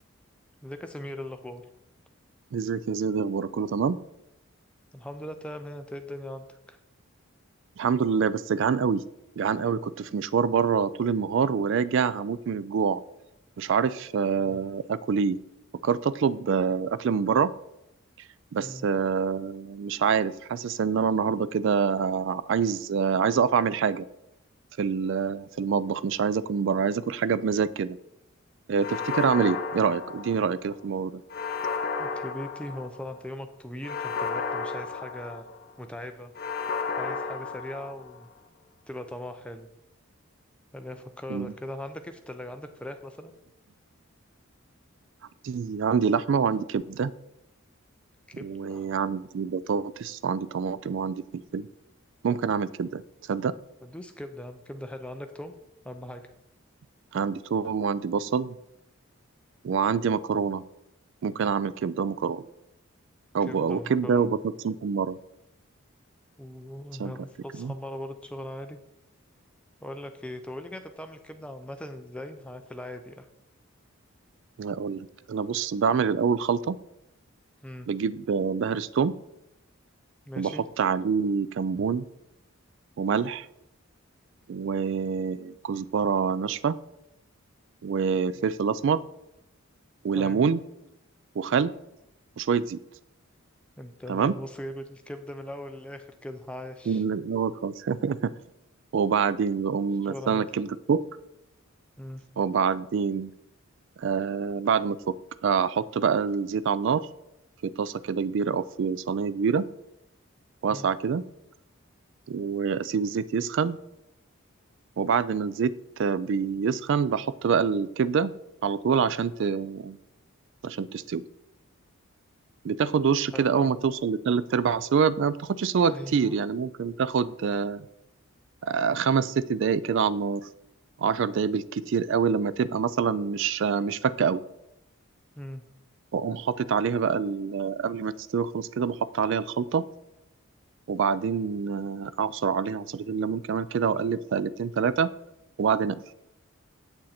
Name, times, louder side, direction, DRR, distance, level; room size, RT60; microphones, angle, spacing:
voice 1, 0.6-1.6 4.9-6.8 14.4-14.7 18.6-18.9 32.0-35.5 35.8-36.3 37.0-38.3 38.9-39.7 40.7-43.3 48.3-48.9 53.8-55.6 55.8-56.2 63.4-64.4 66.4-68.8 69.8-73.3 77.6-77.9 80.3-80.7 90.1-90.4 93.8-97.0 100.0-100.5 102.0-102.2 110.7-110.9 123.3-123.7 125.9-126.4 135.4-135.6, left 1 dB, 5° left, 7 dB, 0.5 m, -39 dB
voice 2, 2.5-4.0 7.8-9.0 9.4-13.0 13.6-15.4 15.8-17.5 18.5-24.1 24.8-28.0 28.7-31.1 41.3-41.5 45.4-47.1 48.4-51.7 52.2-53.0 53.3-53.6 57.1-58.5 59.6-60.6 61.2-62.4 63.3-64.4 64.6-65.2 67.0-67.1 67.6-67.7 74.6-76.8 77.9-79.1 80.4-82.0 83.0-83.5 84.5-86.8 87.8-89.0 90.0-90.6 91.4-91.7 92.4-92.8 94.1-94.3 96.9-98.3 98.9-101.0 102.4-103.3 104.0-105.0 105.4-107.1 107.6-109.6 110.6-111.2 112.3-113.8 115.0-118.3 118.6-120.0 120.6-121.2 122.6-127.9 128.6-130.4 131.0-134.4 136.1-139.9 140.9-145.1 145.6-146.0, right 6 dB, 55° right, 16 dB, 0.3 m, -26 dB
sound 1, 28.8-30.7 31.3-33.1 33.8-35.7 36.4-38.2, left 5 dB, 45° left, 0.7 m, -33 dB
7.8 x 6.3 x 4.3 m, 0.84 s
head